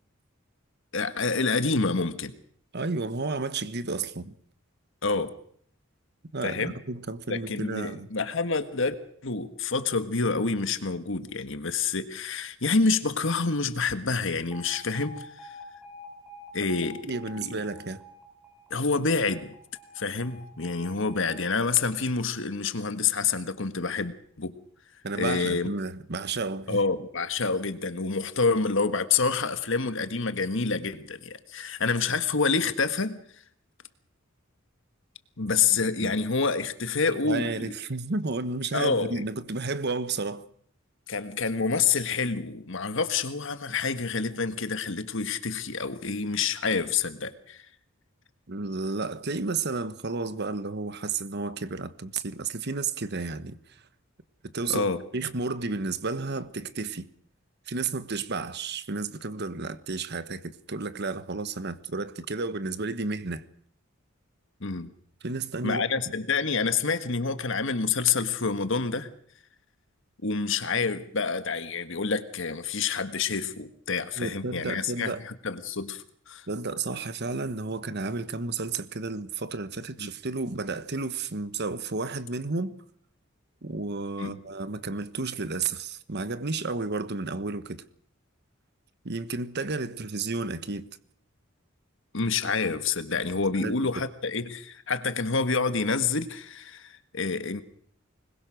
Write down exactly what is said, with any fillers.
آه، القديمة ممكن. ايوه، ما هو ما عملش جديد اصلا. اه. لا لا، فاهم. عامل كام فيلم لكن كده. محمد ده له فترة كبيرة قوي مش موجود يعني، بس يعني مش بكرهها ومش بحبها يعني، مش فاهم ايه إيه. بالنسبه لك يعني؟ هو باعد. فاهم يعني، هو باعد يعني. انا مثلا في مش مش مهندس حسن ده كنت بحبه. انا بعشق إيه، الفيلم ده، بعشقه. اه بعشقه جدا، ومحترم من الربع بصراحة، افلامه القديمة جميلة جدا يعني. انا مش عارف هو ليه اختفى، بس يعني هو مش اختفائه. عارف. هو أنا مش عارف يعني، اه. انا كنت بحبه قوي بصراحه. كان كان ممثل حلو، معرفش هو عمل حاجة غالبا كده خلته يختفي او ايه، مش عارف صدق. لا، تلاقيه مثلا خلاص بقى، اللي هو حس ان هو كبر على التمثيل. اصل في ناس كده يعني بتوصل اه. لتاريخ مرضي بالنسبه لها بتكتفي. في ناس ما بتشبعش، في ناس بتفضل لا تعيش حياتها كده، تقول لك لا انا خلاص انا اتولدت كده وبالنسبه لي دي مهنه. امم. في ناس تانية ما لا. انا صدقني، انا سمعت ان هو كان عامل مسلسل في رمضان ده، ومش عارف بقى ده يعني، بيقول لك مفيش حد شافه بتاع، فاهم يعني، تصدق انا سمعت تصدق حتى بالصدفة. تصدق صح فعلا ان هو كان عامل كام مسلسل كده الفتره اللي فاتت، شفت له بدأت له في في واحد منهم مم. وما كملتوش للأسف، ما عجبنيش قوي برضو من أوله كده. يمكن اتجه للتلفزيون أكيد. مش عارف صدقني، هو بيقولوا حتى ايه، حتى كان هو بيقعد ينزل إيه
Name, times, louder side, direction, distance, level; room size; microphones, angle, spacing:
voice 1, 0.9-2.4 5.0-5.3 6.4-6.7 7.3-8.9 9.2-15.5 16.5-17.1 17.4-17.5 18.7-19.6 19.9-24.1 24.4-24.5 25.1-25.7 26.7-33.2 35.4-37.7 38.7-39.2 41.1-47.6 54.7-55.0 64.6-64.9 65.6-69.1 70.2-76.4 80.0-80.1 84.2-84.4 92.1-97.6, left 4 dB, 65° left, 1.6 m, -27 dB
voice 2, 2.7-4.3 6.3-8.1 17.0-18.1 25.0-26.8 36.0-36.1 37.2-40.4 48.5-53.6 54.5-54.9 55.1-57.1 57.7-63.5 65.2-65.8 74.2-75.2 76.5-82.8 83.6-87.8 89.0-90.9 93.6-94.1, right 3 dB, 55° right, 1.2 m, -32 dB
Alarm, 14.5-22.6, left 1 dB, 10° right, 6.5 m, -48 dB
24.5 x 21.0 x 6.4 m
head